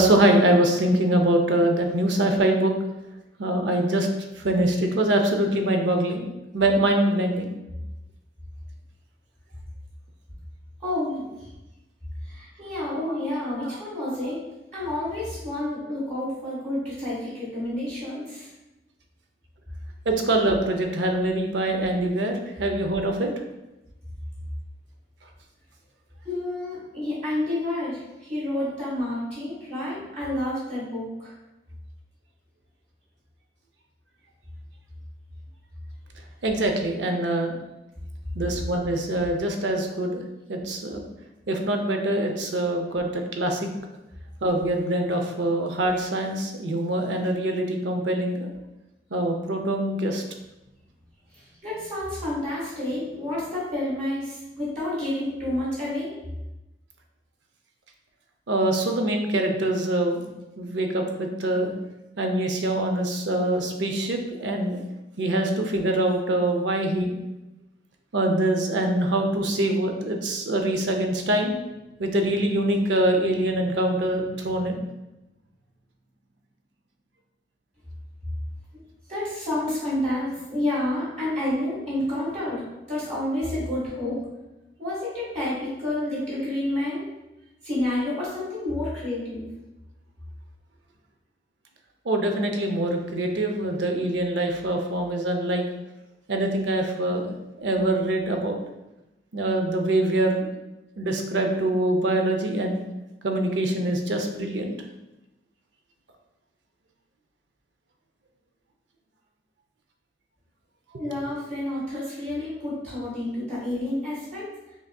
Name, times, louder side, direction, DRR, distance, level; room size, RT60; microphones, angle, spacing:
voice 1, 0.0-2.7 3.4-4.1 4.4-6.3 6.5-7.5 12.9-13.0 13.6-13.8 20.1-23.3 36.4-37.6 38.3-40.2 40.5-41.1 41.5-43.7 44.4-48.5 49.1-50.2 58.5-61.7 62.2-64.8 65.2-67.1 68.1-71.5 72.0-74.8 92.1-95.6 96.3-97.3 97.6-98.6 99.3-100.5 101.0-102.8 103.2-104.7, right 1 dB, 70° right, 4 dB, 0.6 m, -24 dB
voice 2, 10.8-11.5 12.2-14.4 14.7-18.5 26.2-31.3 51.3-56.1 79.1-82.6 82.9-84.2 84.8-87.0 87.6-89.4 110.9-114.5, left 1 dB, 40° right, -8 dB, 1.4 m, -29 dB
5.9 x 2.6 x 2.3 m, 0.99 s
head